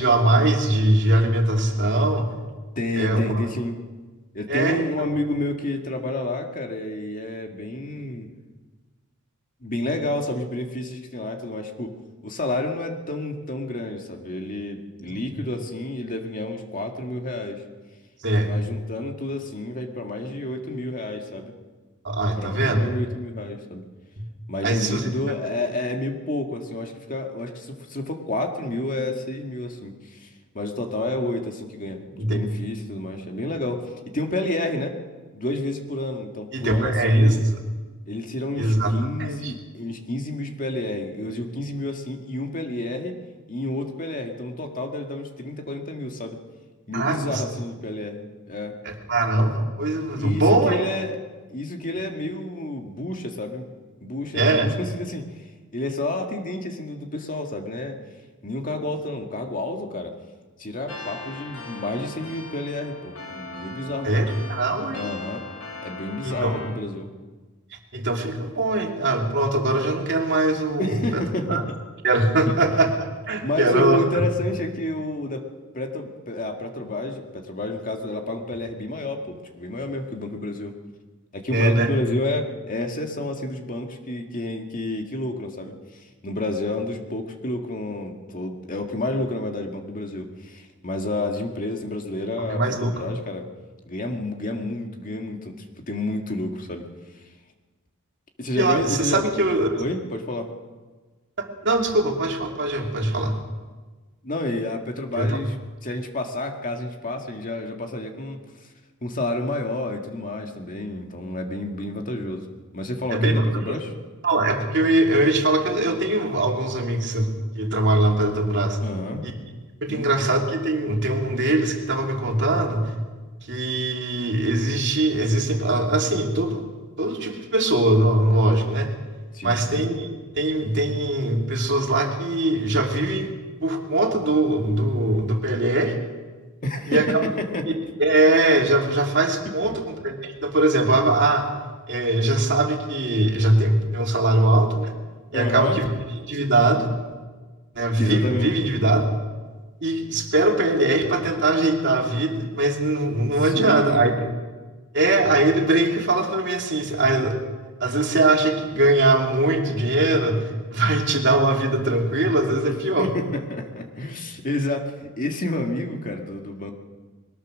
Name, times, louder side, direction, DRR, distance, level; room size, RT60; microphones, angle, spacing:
voice 1, 0.0-2.3 2.9-3.3 4.5-5.1 18.2-18.5 22.0-22.8 24.6-25.0 32.2-32.4 36.5-37.4 38.6-39.5 46.9-47.4 48.8-50.8 54.3-54.7 64.0-65.1 66.2-66.5 67.9-71.2 71.5-71.6 72.0-74.3 81.5-81.9 92.5-92.9 98.5-99.7 101.4-103.4 105.1-105.4 113.1-113.8 114.2-118.8 119.2-119.3 119.8-122.9 123.5-126.6 127.0-128.9 129.4-133.3 133.6-135.9 136.9-137.3 138.0-141.5 141.9-144.9 145.3-145.9 146.2-146.9 147.7-149.1 149.8-154.3 154.9-157.4 157.8-163.1, right 2 dB, 55° right, 1 dB, 2.9 m, -21 dB
voice 2, 2.8-3.8 4.3-8.3 9.6-11.9 12.2-17.6 18.4-21.5 22.4-23.8 24.5-30.3 30.5-35.0 35.3-37.4 38.1-43.2 43.5-46.4 46.9-48.7 50.2-51.2 51.5-53.7 54.0-55.4 55.7-58.0 58.4-60.1 60.6-64.3 64.9-65.4 65.8-67.1 70.8-71.6 72.6-72.8 73.4-75.5 75.7-80.7 81.3-93.5 93.9-95.6 95.9-96.9 98.4-99.3 99.8-100.5 104.2-108.4 109.0-112.4 112.7-113.9 118.8-119.2 119.9-120.3 129.3-129.8 136.6-137.7 139.6-139.8 145.3-145.8 148.0-148.6 153.4-154.2 163.0-166.7, left 2 dB, 40° left, 3 dB, 2.0 m, -30 dB
sound 1, 60.9-66.7, left 2 dB, 70° left, 6.3 m, -38 dB
21.5 x 20.0 x 6.3 m, 1.3 s
head